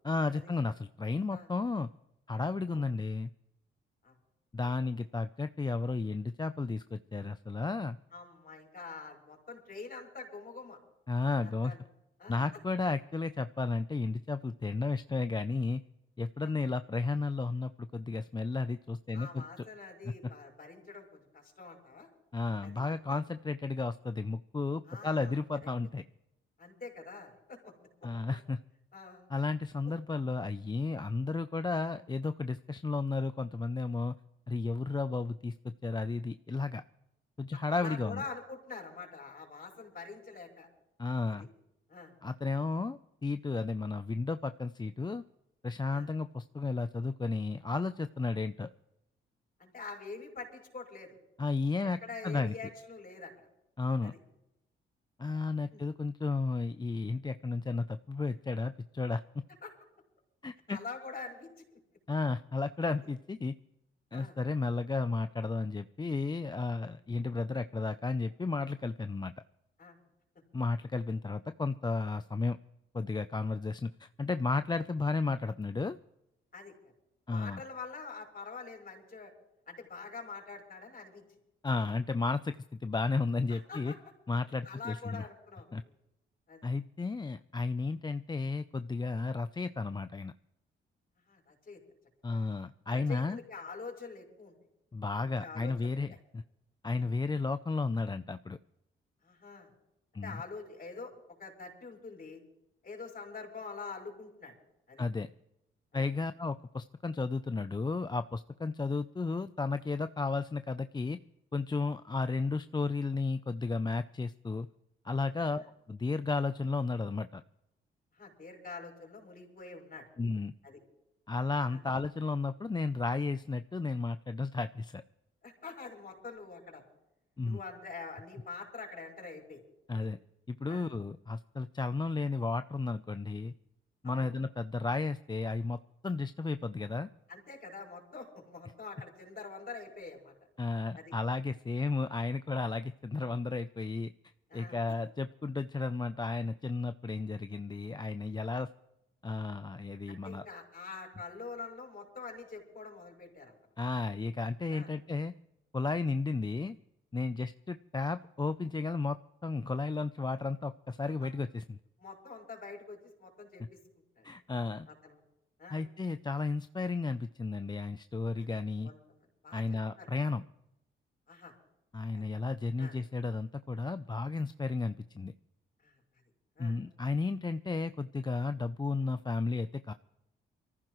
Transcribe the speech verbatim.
ఆ! చెప్తాను అసలు ట్రైన్ ఆ! మొత్తం హడావిడిగుందండి. దానికి తగ్గట్టు ఎవరో ఎండు చేపలు తీసుకొచ్చారసలా. అమ్మ! ఇంకా మొత్తం ట్రైనంతా గుమగుమ ఆ! గౌ అంతాను. ఆ! నాకు కూడా యాక్చువల్‌గా చెప్పాలంటే ఎండు చేపలు తినడం ఇష్టమే గానీ, ఎప్పుడన్నా ఇలా ప్రయాణాల్లో ఉన్నప్పుడు కొద్దిగా స్మెల్ అది ఆ చూస్తేనే కొంచెం వాసన అది భ భరించడం కొంచెం కష్టం అంటావా? ఆ! అది. బాగా కాన్సంట్రేటెడ్‌గా వస్తది. ముక్కు ఆ! పుటాలు అదిరిపోతా కరెక్ట్. ఉంటాయి. అంతే కదా! ఆ! ఆ! అలాంటి సందర్భాల్లో అయ్యి అందరూ కూడా ఏదో ఒక డిస్కషన్‌లో ఉన్నారు. కొంతమందేమో "అరె! ఎవర్రా బాబు తీసుకొచ్చారు" అది ఇది ఇలాగా కొంచెం అలా హడావిడిగా కూడా ఉంది. అనుకుంటున్నారన్నమాట. ఆ వాసన భరించలేక. ఆ! అది. ఆ! అతనేమో సీటు అదే మన విండో పక్కన సీటు ఆ! ప్రశాంతంగా పుస్తకం ఇలా చదువుకొని ఆలోచిస్తున్నాడేంటో. అంటే అవేమీ పట్టించుకోవట్లేదు. ఆ! ఏం ఎక్కడ ఎక్కట్ల ఏ దానికి. రియాక్షను లేదక్కడ. అవును. అది. ఆ! హ్మ్. నాకేదో కొంచెం ఈ ఏంటి ఎక్కడి నుంచన్నా తప్పిపోయి వచ్చాడా పిచ్చోడా? అలా కూడా అనిపించింది. ఆ! అలా కూడా అనిపిచ్చి ఆ! ఆహ్, సరే మెల్లగా మాట్లాడదాం అని జెప్పి ఆహ్, ఏంటి బ్రదర్ ఎక్కడి దాకా అని జెప్పి మాటలు కలిపాననమాట. ఆ! మాటలు కలిపిన తర్వాత కొంత సమయం కొద్దిగా కన్వర్జేషన్ అంటే మాట్లాడితే బానే మాట్లాడుతున్నాడు. అది. అది. ఆ! మాటల వల్ల ఆహ్, పర్వాలేదు మంచో అంటే బాగా మాట్లాడుతున్నాడని అనిపించింది. ఆ! అది. అంటే మానసిక స్థితి బానే ఉందని జెప్పి మాట్లాడితే అలా కూడా తెలిసిందనమాట. అనుకున్నావు నువ్వు. అది. అయితే ఆయనేంటంటే కొద్దిగా రచయిత అనమాట ఆయన. ఆహా! రచయిత ఆ! చక్కగా. ఆయన రచయితలకి ఆలోచనలెక్కువుంటాయి. బాగా మంచి ఆయన వేరే ఆలోచనలుంటాయి. ఆయన వేరే లోకంలో ఉన్నాడంట అప్పుడు. ఆహా! అంటే హ్మ్. ఆలోచి ఏదో ఒక తట్టి ఉంటుంది. ఏదో సందర్భం అలా అల్లుకుంటున్నాడు. అది. అదే. ఆ! పైగా ఒక పుస్తకం చదువుతున్నాడు. ఆ పుస్తకం చదువుతూ తనకేదో కావాల్సిన కథకి కొంచెం ఆ రెండు స్టోరీలని కొద్దిగా మ్యాచ్ చేస్తూ అలాగా ఆ! ఒక దీర్ఘ ఆలోచనలో ఉన్నాడనమాట. ఆహా! దీర్ఘాలోచనలో మునిగిపోయి ఉన్నాడు. హ్మ్. అది. అలా ఆ! అంత ఆలోచనలో ఉన్నప్పుడు నేను రాయేసినట్టు నేను మాట్లాడడం స్టార్ట్ చేశా. అది మొత్తం నువ్వు అక్కడ హ్మ్. నువ్వు అంద ఆహ్, నీ పాత్ర అక్కడ ఎంటర్ అయిపోయింది. అది. అదే. ఇప్పుడు ఆ! అస్సలు చలనం లేని వాటర్ ఉందనుకోండి. మనం అవును. ఏదైనా పెద్ద రాయేస్తే అయి మొత్తం డిస్టర్బ్ అయిపోద్ది గదా! అంతే కదా! మొత్తం మొత్తం అక్కడ చిందరవందర అయిపోయాయన్నమాట. ఆ! అది. అలాగే సేమ్ ఆయన కూడా అలాగే చిందరవందరైపోయి, ఆ! ఇక చెప్పుకుంటూ వచ్చాడనమాట. ఆయన చిన్నప్పుడు ఏం జరిగింది? ఆయన ఎలా ఆహ్, ఏది అంటే మన ఇంకా ఆ కల్లోలంలో మొత్తం అన్నీ చెప్పుకోవడం మొదలుపెట్టారక్కడ. ఆ! ఇక అంటే ఆ! ఏంటంటే, కుళాయి నిండింది. నేను జస్ట్ ట్యాప్ ఓపెన్ చేయగానే మొత్తం కుళాయిలోంచి వాటర్ అంతా ఒక్కసారిగా బయటకొచ్చేసింది. మొత్తం అంతా బయటకొచ్చేసి మొత్తం చెప్పేసుకుంటున్నాడు ఆ! అతను. ఆ! అయితే చాలా ఇన్‌స్పైరింగ్‌గా అనిపించిందండి. ఆయన స్టోరీ అదే. గాని, కొంత బా ఆయన చెప్తున్నారు కదా! ప్రయాణం. ఆహా! ఆయన అది. ఎలా జర్నీ ఆ! చేసాడో అదంతా కూడా బాగా ఇన్‌స్పైరింగ్‌గా అనిపించింది. ఆ! అది. ఆ! హ్మ్. ఆయనేంటంటే కొద్దిగా డబ్బు ఉన్న ఫ్యామిలీ అయితే కాదు.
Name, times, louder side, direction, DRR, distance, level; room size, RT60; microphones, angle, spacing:
voice 1, 0.0-1.9 2.3-3.3 4.5-8.0 11.1-11.7 12.3-15.8 16.2-19.4 20.1-20.2 22.3-26.0 28.0-28.6 29.3-34.1 34.5-36.8 37.4-38.2 41.0-41.5 42.2-45.2 45.6-48.7 51.4-52.0 52.2-52.5 53.8-54.1 55.2-59.4 60.4-60.8 62.1-63.5 64.1-69.3 70.5-72.6 72.9-76.0 77.3-77.6 81.6-83.9 84.3-85.3 85.7-85.8 86.6-90.3 92.2-93.4 94.9-96.4 96.8-98.6 100.1-100.4 105.0-105.3 105.9-111.2 111.5-114.7 115.0-115.6 115.9-117.4 120.2-120.5 121.3-125.0 127.4-127.6 129.9-130.2 130.5-133.5 134.0-135.8 136.0-137.1 140.6-144.1 144.5-148.7 149.2-150.4 153.8-155.3 155.7-156.8 157.1-159.2 159.4-161.8 164.2-164.9 165.7-168.9 169.5-170.4 171.9-175.3 176.6-179.9, left 3 dB, 20° left, 11 dB, 0.5 m, -33 dB
voice 2, 8.1-10.8 11.4-11.8 12.2-12.4 16.4-16.6 19.1-22.1 22.6-22.8 24.9-25.4 26.6-27.7 28.0-28.4 28.9-29.3 37.7-40.7 41.3-41.5 41.9-42.1 45.9-46.1 49.6-51.2 52.0-53.3 54.0-54.2 55.7-55.9 59.6-59.7 60.7-61.5 62.8-62.9 64.1-64.4 69.8-70.0 76.5-76.7 77.3-79.3 79.7-81.2 83.5-84.0 84.5-85.9 86.5-86.7 91.3-91.8 92.3-92.4 92.9-94.5 95.2-96.2 96.9-97.2 99.2-99.7 100.2-101.1 101.4-102.4 102.8-104.5 104.9-105.0 105.9-106.1 115.4-115.7 118.1-120.0 120.6-120.8 121.7-121.8 125.4-126.8 127.4-129.6 129.9-130.0 130.7-130.9 134.0-134.3 137.3-140.3 140.9-141.1 144.5-144.8 150.1-153.5 154.7-154.9 161.0-161.3 162.0-163.8 164.2-164.3 164.9-165.2 165.6-165.8 168.4-169.0 169.4-169.6 170.0-170.1 171.3-171.5 172.1-172.2 172.8-172.9 175.8-175.9 176.6-176.8, left 4 dB, 45° left, 1 dB, 5.4 m, -45 dB
24.0 x 14.5 x 3.2 m, 0.86 s
cardioid pair, 75°, 21 cm